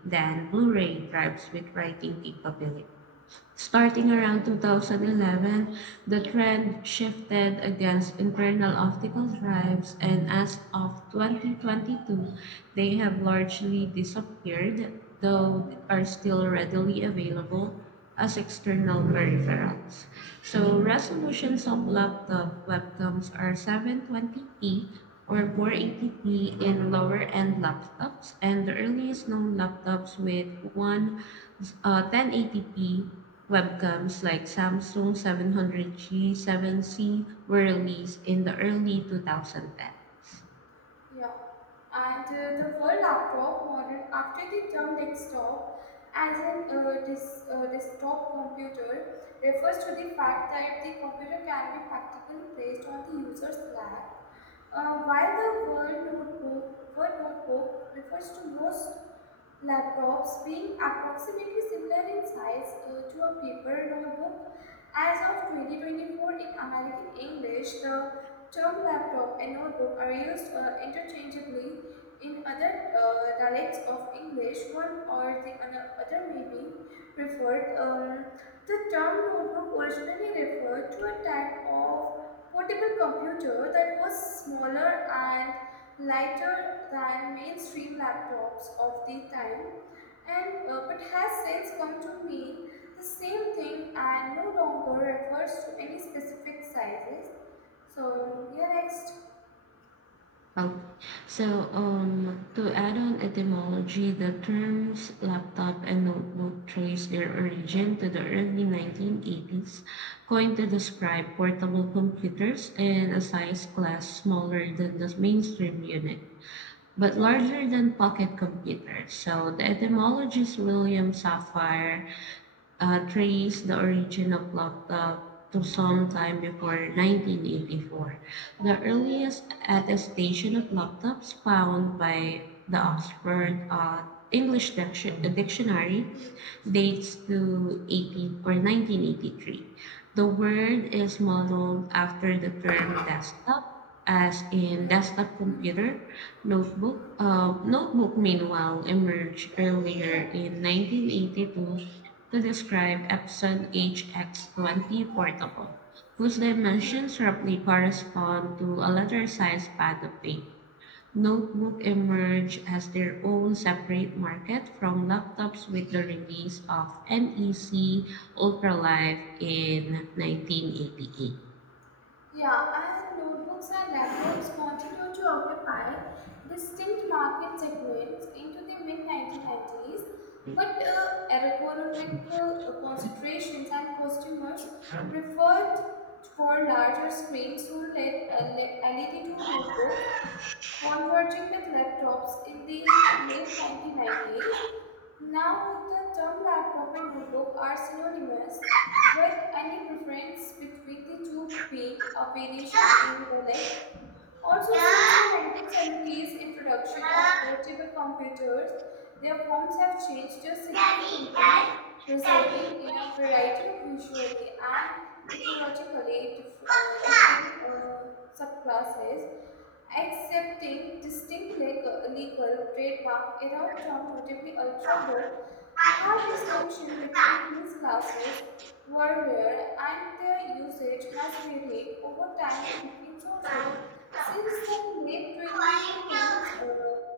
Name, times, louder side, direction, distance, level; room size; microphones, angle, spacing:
voice 1, 0.0-2.9 3.3-14.9 15.2-17.7 18.2-24.9 25.3-33.2 33.5-39.9 40.3-40.4 100.6-122.4 122.8-125.2 125.5-134.1 134.3-143.6 144.1-155.8 156.2-160.4 160.8-171.4 174.3-174.4 180.5-180.6 183.0-183.1 184.8-185.2 188.4-188.5 189.4-190.9 192.9-193.7 194.1-194.7 197.0-197.1 198.6-199.2 201.5-201.7 202.0-202.1 202.7-203.2 203.5-203.8 204.3-204.4 204.7-205.4 205.7-205.9 207.0-207.6 210.7-211.8 212.2-213.5 214.1-214.3 214.7-215.0 215.3-215.7 216.7-217.6 221.5-221.6 224.8-225.1 225.8-227.5 228.2-228.7 231.1-231.4 232.4-232.8 233.4-234.7 235.5-236.6, right 5 dB, 55° right, 0.5 m, -27 dB
voice 2, 41.9-45.1 45.3-45.6 46.1-47.2 47.5-49.0 49.4-50.7 51.0-52.0 52.3-54.0 54.7-56.6 57.0-57.6 58.1-58.7 59.6-60.2 60.5-64.3 64.9-68.1 68.6-71.7 72.2-75.8 76.1-76.7 77.2-78.2 78.7-82.0 82.5-84.1 84.5-85.5 86.0-88.5 88.8-89.7 90.3-92.6 93.2-96.0 96.7-97.2 98.0-98.9 117.1-117.3 129.1-129.2 136.1-136.3 142.7-143.0 144.8-145.0 145.5-145.7 146.9-147.0 150.1-150.2 151.0-151.2 156.8-157.0 172.3-175.4 175.7-176.0 176.5-180.0 180.5-183.0 183.2-184.6 185.1-185.7 186.4-189.9 190.8-192.2 192.5-192.9 193.2-194.5 195.2-198.5 199.1-200.3 200.9-201.5 201.7-203.6 204.4-208.7 209.2-211.6 212.1-214.9 215.5-216.3 216.7-217.0 217.3-218.1 218.6-219.2 219.9-225.2 226.0-228.3 228.9-232.7 233.0-233.6 234.3-237.0, left 2 dB, 75° left, 2.2 m, -30 dB
12.0 x 11.0 x 6.2 m
head